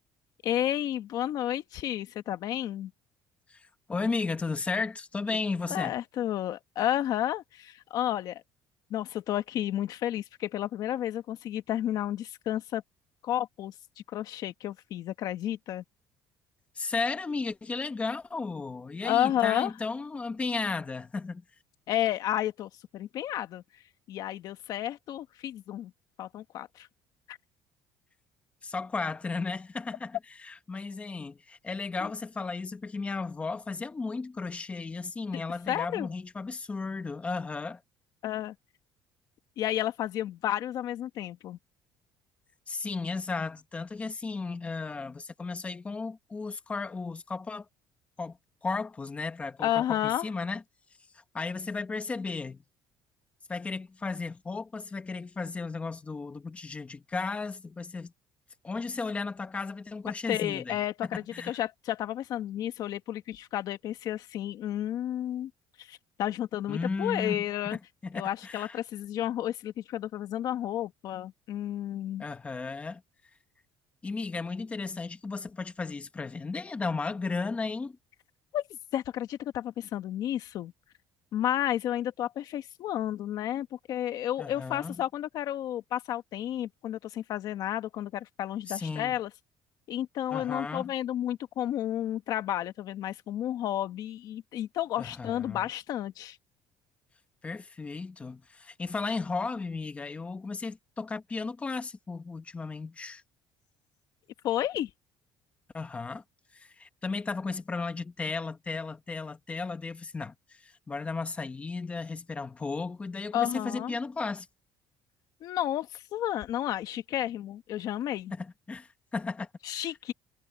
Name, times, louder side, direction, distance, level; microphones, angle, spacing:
voice 1, 0.4-2.9 5.7-8.4 8.9-12.8 13.2-15.8 19.0-19.7 21.9-23.6 24.1-25.9 26.2-26.9 27.3-27.4 32.0-32.1 35.7-36.1 38.2-38.5 39.6-41.6 49.6-50.3 60.3-65.5 65.8-67.8 68.1-72.2 78.5-78.6 78.9-80.7 81.3-89.3 89.9-96.4 104.4-104.9 113.3-114.0 115.4-118.3 119.6-120.1, left 12 dB, 50° left, 1.5 m, -31 dB
voice 2, 3.5-5.9 16.7-21.4 28.6-37.8 42.7-47.7 48.2-48.4 48.6-50.6 51.3-52.6 53.5-58.1 58.6-60.8 61.3-61.5 66.7-67.4 68.0-68.8 72.2-73.0 74.0-78.0 84.4-85.0 88.7-89.2 90.3-90.9 95.0-95.7 97.4-103.2 105.7-106.2 106.5-114.5 118.3-119.8, left 4 dB, 15° left, 1.5 m, -34 dB
cardioid pair, 170°, 8 cm